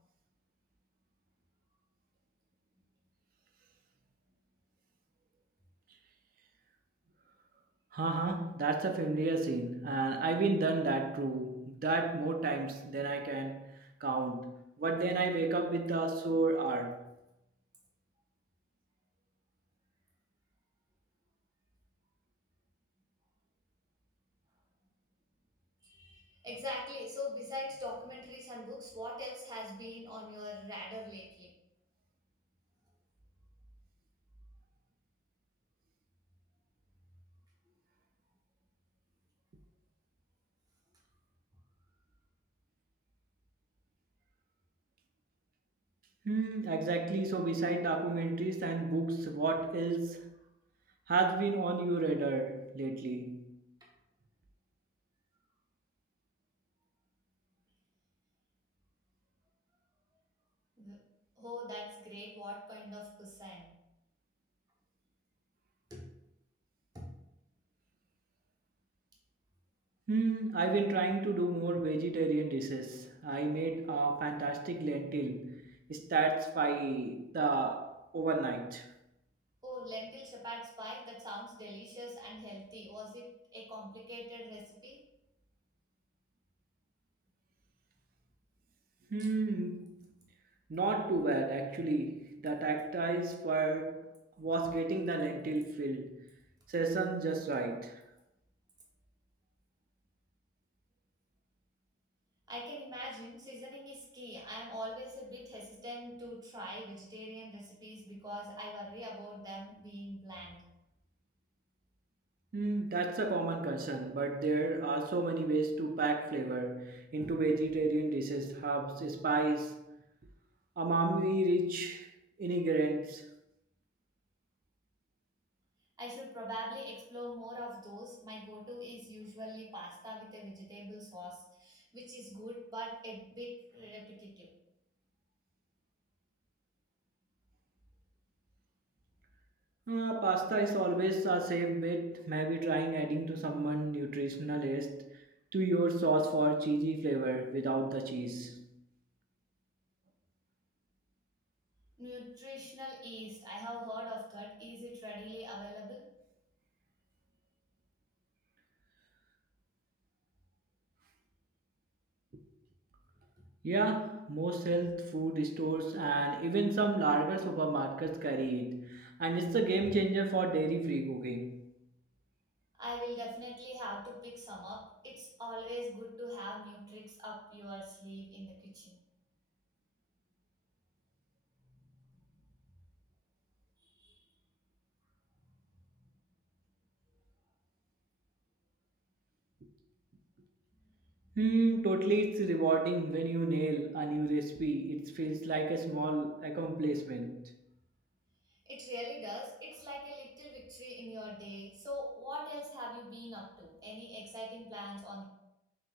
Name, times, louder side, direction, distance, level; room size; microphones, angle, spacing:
voice 1, 7.9-17.0 46.2-50.3 51.1-53.5 70.1-78.9 89.1-90.0 90.7-96.3 96.7-98.0 112.5-119.8 120.8-122.1 122.4-123.2 139.9-145.1 145.5-148.6 163.6-171.7 191.4-197.4, right 3 dB, 50° right, 0.4 m, -32 dB
voice 2, 25.8-31.5 60.8-61.0 61.4-63.7 65.9-66.1 66.9-67.1 79.6-83.2 83.5-85.0 89.2-89.3 102.5-110.6 126.0-134.5 152.0-156.0 163.4-163.5 169.8-169.9 172.8-179.0 182.1-182.2 183.8-184.2 198.7-205.2, equal, 20° right, 0.9 m, -44 dB
5.9 x 2.9 x 2.3 m
head